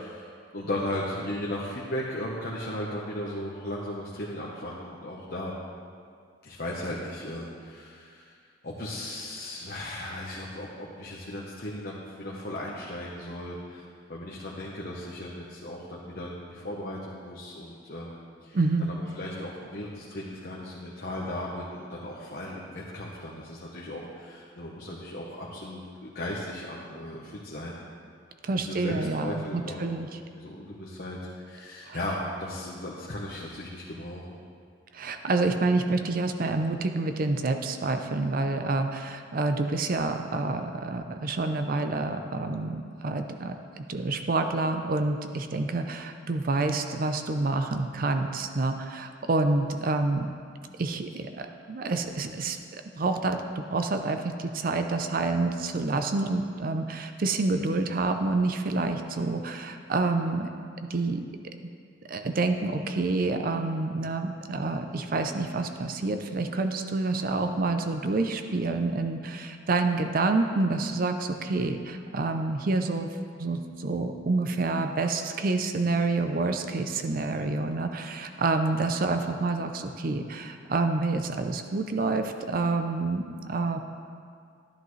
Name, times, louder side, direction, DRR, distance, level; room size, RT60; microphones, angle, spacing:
voice 1, 0.0-5.5 6.4-8.3 8.6-13.8 14.1-27.8 28.5-31.2 31.5-34.4, left 1 dB, 50° left, -4 dB, 1.0 m, -36 dB
voice 2, 18.5-18.9 28.4-30.1 31.9-32.0 34.9-50.3 50.8-52.6 53.0-60.5 60.9-61.3 62.1-73.1 73.4-83.8, right 3 dB, 45° right, 7 dB, 0.5 m, -28 dB
12.0 x 10.5 x 3.2 m, 2.2 s
head